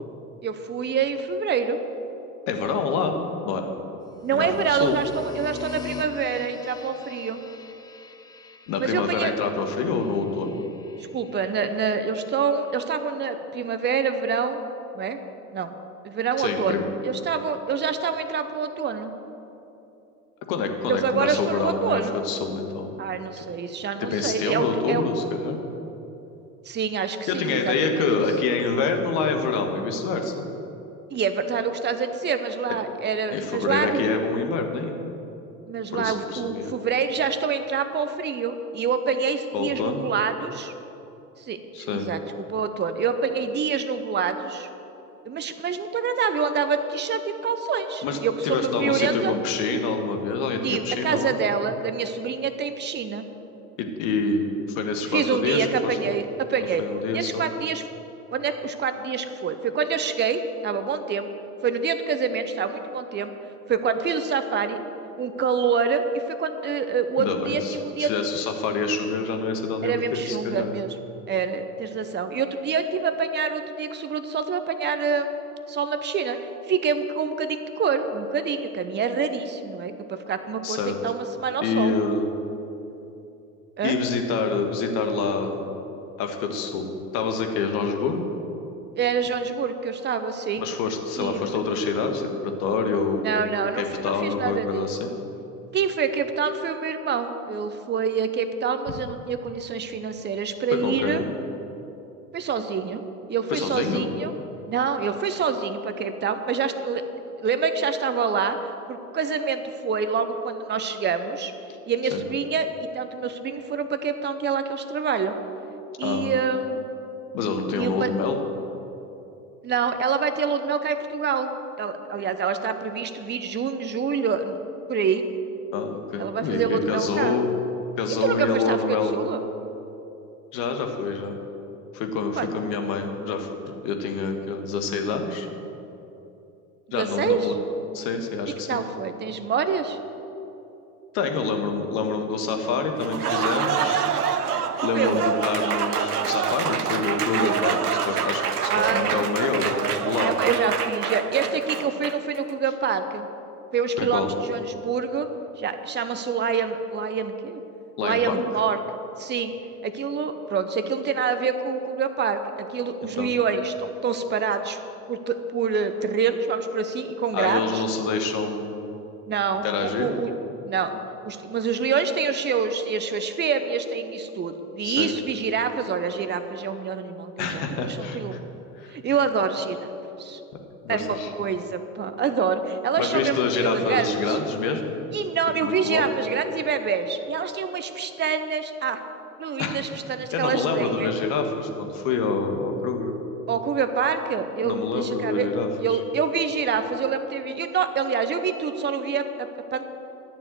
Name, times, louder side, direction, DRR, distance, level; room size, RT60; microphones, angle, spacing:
voice 1, 0.4-1.8 4.2-7.4 8.8-9.3 11.0-14.7 14.9-15.2 15.5-15.7 16.0-19.1 20.9-22.2 23.0-25.1 26.6-28.2 31.1-34.0 35.7-40.7 41.4-42.2 42.5-44.7 45.2-49.3 50.6-53.3 55.1-57.8 58.3-61.3 61.6-63.3 63.7-64.8 65.2-68.1 69.8-70.9 71.3-75.4 75.7-76.4 76.7-81.9 83.8-84.0 89.0-90.7 91.2-91.4 93.2-95.1 95.7-101.2 102.3-103.0 103.3-104.3 104.7-107.0 107.4-111.5 111.9-115.4 116.0-116.9 117.8-118.1 119.6-121.5 121.8-124.6 124.9-125.2 126.2-127.4 128.2-129.4 132.3-132.5 136.9-137.5 138.7-140.0 144.9-145.2 147.4-147.6 148.7-149.1 150.2-153.3 153.7-155.3 155.6-157.6 158.0-158.8 159.2-159.5 159.8-164.8 165.1-167.8 169.3-170.3 170.6-178.4 178.9-179.9 180.2-180.4 180.9-184.4 185.1-189.0 189.4-191.1 193.5-195.5 195.8-199.8, right 6 dB, 25° right, 10 dB, 0.8 m, -26 dB
voice 2, 2.5-3.2 3.4-3.7 4.3-5.0 8.7-10.6 16.4-16.9 20.5-23.0 24.0-25.6 27.3-30.4 33.3-35.1 35.9-36.7 39.5-40.0 41.7-42.1 48.0-48.2 48.4-51.3 53.8-56.1 56.8-57.4 67.2-70.7 80.6-81.0 81.6-82.3 83.8-85.7 86.2-88.2 90.6-93.3 93.8-95.1 100.8-101.3 103.5-104.1 112.1-112.2 116.0-116.3 117.3-118.4 125.7-127.5 128.0-129.2 130.5-131.4 131.9-135.5 136.9-137.5 137.9-138.8 141.1-144.0 144.8-147.8 148.0-150.3 154.0-154.3 158.0-158.4 163.2-163.3 167.3-168.9 169.6-170.1 174.8-175.1 177.4-178.4 178.8-178.9 180.8-181.3 183.0-184.9 185.6-186.0 189.6-189.8 190.3-193.1 194.6-195.7, left 4 dB, 50° left, 5 dB, 1.6 m, -26 dB
sound 1, 4.2-13.0, left 6 dB, 10° left, 0.4 m, -44 dB
Applause, 143.0-152.4, right 7 dB, 80° right, 0.8 m, -26 dB
12.0 x 7.0 x 7.8 m, 2.9 s
figure-of-eight pair, 80°, 45 cm